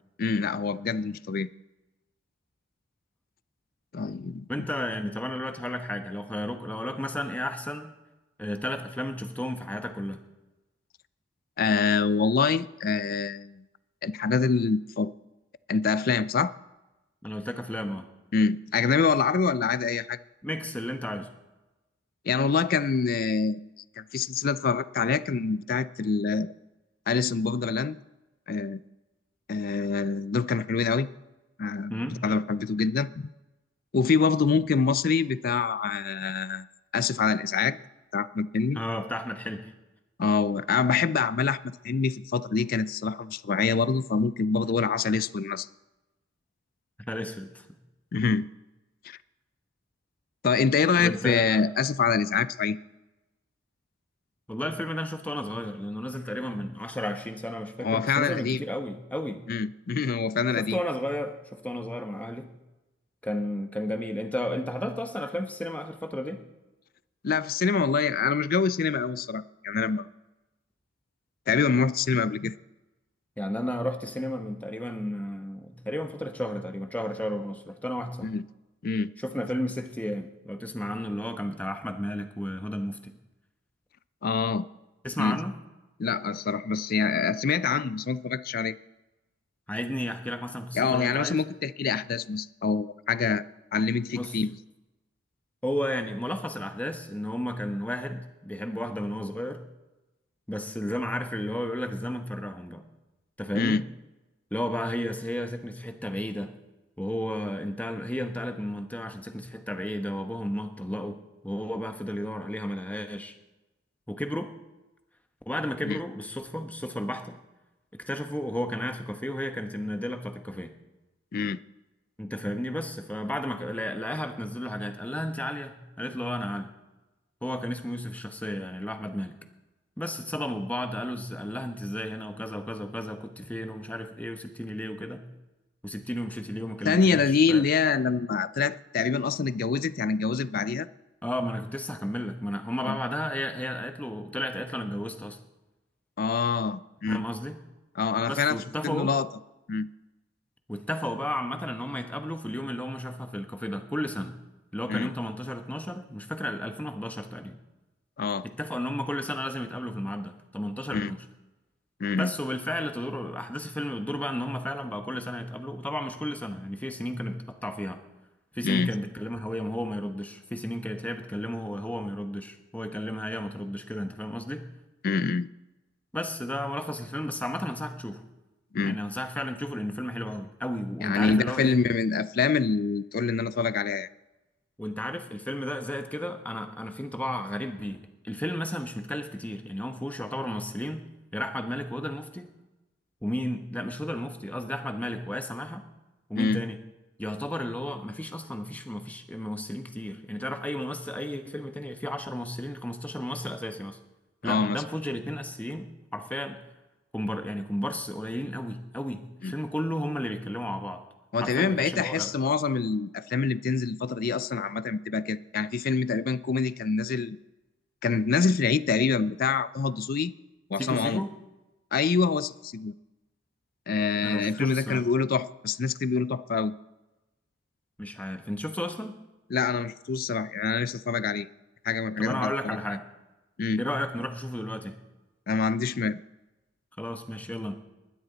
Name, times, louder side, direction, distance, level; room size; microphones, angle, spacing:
voice 1, 0.2-1.5 3.9-4.7 11.6-13.6 14.0-15.1 15.7-16.5 18.3-20.2 22.3-23.7 24.0-26.5 27.1-28.0 28.5-28.8 29.5-31.1 31.6-33.3 33.9-36.7 36.9-37.8 38.1-38.8 40.2-45.7 48.1-48.5 49.1-49.2 50.4-52.8 57.8-58.6 59.5-60.8 67.2-70.1 71.5-72.5 78.2-78.4 78.8-79.1 84.2-84.7 85.2-85.4 86.0-88.8 90.7-93.4 93.7-94.6 103.5-103.8 115.8-116.0 121.3-121.6 136.8-140.9 142.8-143.0 146.2-147.3 148.0-149.3 149.7-149.9 154.9-155.1 158.2-158.5 160.9-161.1 162.0-162.3 168.6-168.9 175.0-175.5 178.7-179.0 181.0-184.1 196.4-196.6 204.4-204.8 209.4-209.5 211.3-217.4 218.0-220.3 220.7-221.2 221.9-222.9 223.9-226.8 229.5-231.5 231.8-232.5 233.6-233.8 235.5-236.2, left 5 dB, 50° left, 0.4 m, -26 dB
voice 2, 4.5-7.9 8.4-10.2 17.2-18.1 20.4-21.3 31.9-32.2 38.7-39.7 47.0-47.7 51.0-51.6 54.5-59.5 60.6-62.5 63.2-66.4 73.4-78.3 79.2-83.1 85.0-85.5 89.7-91.4 94.1-94.4 95.6-99.6 100.5-102.9 103.4-103.8 104.5-106.5 107.0-113.3 114.1-114.5 115.5-117.4 117.9-120.7 122.2-126.7 127.4-129.4 130.0-135.3 135.8-137.6 141.2-145.4 147.1-147.6 148.3-149.1 150.7-154.4 154.7-157.6 158.4-161.2 162.2-168.0 168.5-174.7 176.1-178.2 178.8-181.8 184.8-192.5 193.2-195.9 196.3-196.8 197.2-204.0 204.4-206.6 207.1-211.0 211.4-212.3 220.8-221.3 224.2-225.1 228.0-229.2 232.2-233.0 233.8-235.0 237.0-237.7, left 1 dB, 10° left, 1.0 m, -33 dB
20.0 x 12.5 x 4.0 m
head